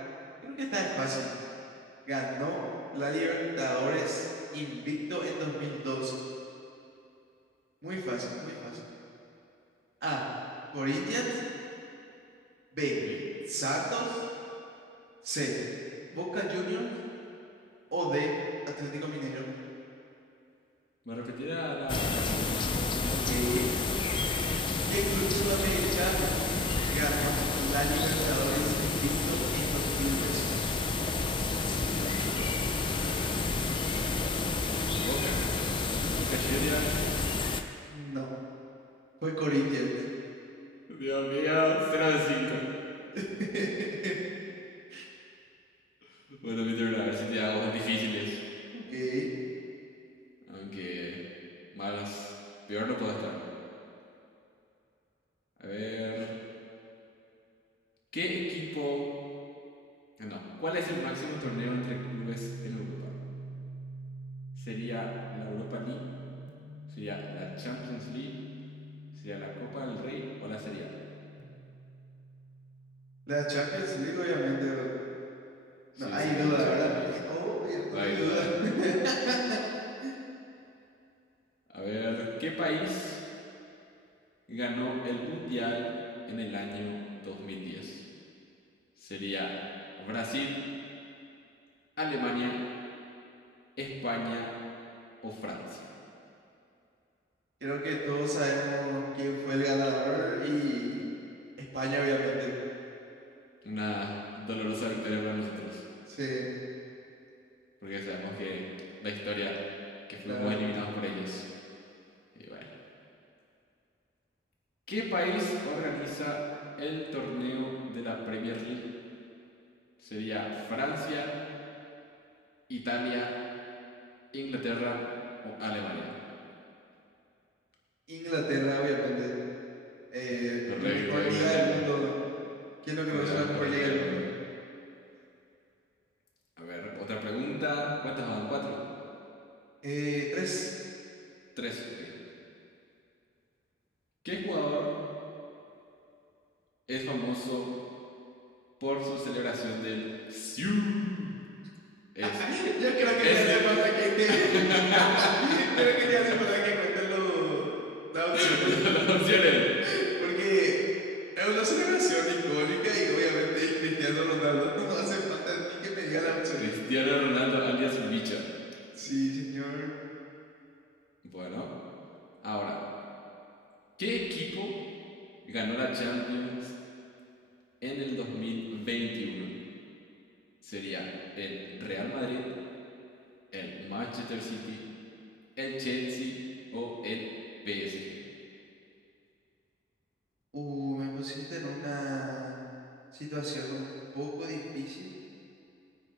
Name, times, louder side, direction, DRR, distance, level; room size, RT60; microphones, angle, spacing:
voice 1, 0.4-1.3 2.1-2.6 2.9-4.3 4.5-6.1 7.8-8.8 10.0-10.2 10.7-11.3 12.7-12.9 13.5-14.2 15.2-15.5 16.1-16.9 17.9-18.3 18.8-19.4 23.1-23.7 24.9-26.4 26.9-30.4 37.9-38.3 39.2-39.9 43.1-43.2 43.5-44.1 44.9-45.1 48.7-49.3 73.3-74.9 76.0-79.6 80.0-80.2 97.6-101.1 101.7-102.5 106.1-106.5 110.3-110.6 128.1-129.3 130.1-132.1 132.9-134.2 139.8-140.7 152.5-157.8 158.1-158.7 159.8-160.8 161.4-166.7 169.0-169.9 190.5-192.6 193.3-193.9 194.1-195.1, right 1 dB, 65° right, -4 dB, 3.0 m, -30 dB
voice 2, 21.1-22.6 32.0-32.3 32.9-33.3 35.0-35.4 36.1-37.0 40.9-42.6 46.0-48.4 50.5-51.2 51.7-52.3 52.7-53.4 55.6-56.3 58.1-59.1 60.2-63.1 64.6-66.0 67.0-68.3 69.2-70.9 76.0-77.1 77.9-78.5 81.7-83.2 84.5-85.9 86.3-88.0 89.0-89.5 90.0-90.6 92.0-92.6 93.8-94.5 95.2-95.9 103.6-105.8 107.8-108.7 109.0-109.6 110.1-111.5 112.5-112.6 114.9-116.4 116.8-118.8 120.0-121.3 122.7-123.3 124.3-125.0 125.4-126.1 130.3-130.4 130.7-131.8 133.1-134.2 136.6-138.8 141.6-142.1 144.2-145.0 146.9-147.7 148.8-151.3 152.1-152.4 153.2-153.7 154.3-155.3 158.3-159.7 166.3-168.4 171.3-171.7 172.4-172.8 174.0-174.8 175.4-176.7 177.8-179.5 180.6-181.1 181.4-182.4 183.5-184.8 185.6-186.4 186.7-187.3 187.6-188.2, left 1 dB, 55° left, -3 dB, 2.4 m, -32 dB
sound 1, 21.9-37.6, left 3 dB, 30° left, 0.5 m, -30 dB
sound 2, 61.4-75.1, right 2 dB, 90° right, 1.4 m, -45 dB
21.5 x 9.9 x 4.6 m, 2.6 s
head